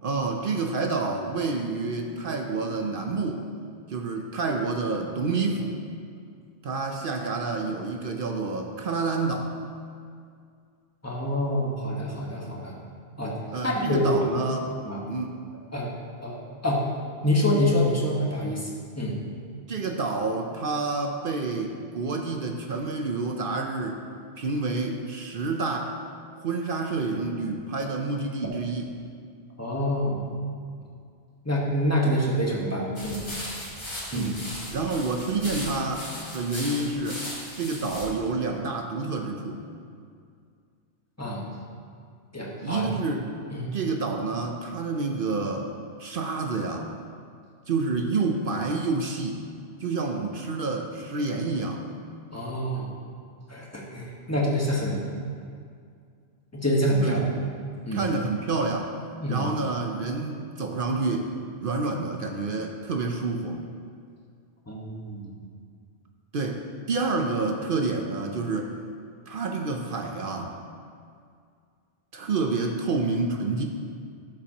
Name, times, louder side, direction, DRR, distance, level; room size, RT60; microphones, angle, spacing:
voice 1, 0.0-3.4 3.9-5.8 6.6-9.5 13.5-14.7 15.1-15.4 19.7-24.0 24.4-25.9 26.4-28.9 34.1-34.4 34.7-37.2 37.6-39.6 42.6-43.3 43.7-45.7 46.0-46.9 47.7-49.4 49.8-51.8 57.0-57.2 57.9-58.9 59.3-61.3 61.6-63.6 66.3-66.6 66.9-68.7 69.3-70.6 72.1-73.6, right 3 dB, 55° right, 3 dB, 0.7 m, -28 dB
voice 2, 11.0-12.7 13.2-13.3 13.6-14.2 14.8-15.0 15.7-15.9 16.2-16.8 17.2-18.7 19.0-19.2 29.6-30.2 31.4-33.2 34.1-34.3 41.2-41.4 42.3-42.9 43.5-43.8 52.3-52.9 53.5-55.0 56.5-57.2 57.9-58.1 59.2-59.5 64.7-65.3, equal, 15° left, -4 dB, 1.2 m, -26 dB
sound 1, 33.0-38.1, left 1 dB, 55° left, 2.8 m, -37 dB
13.0 x 7.1 x 2.9 m, 2.2 s
omnidirectional pair, 1.3 m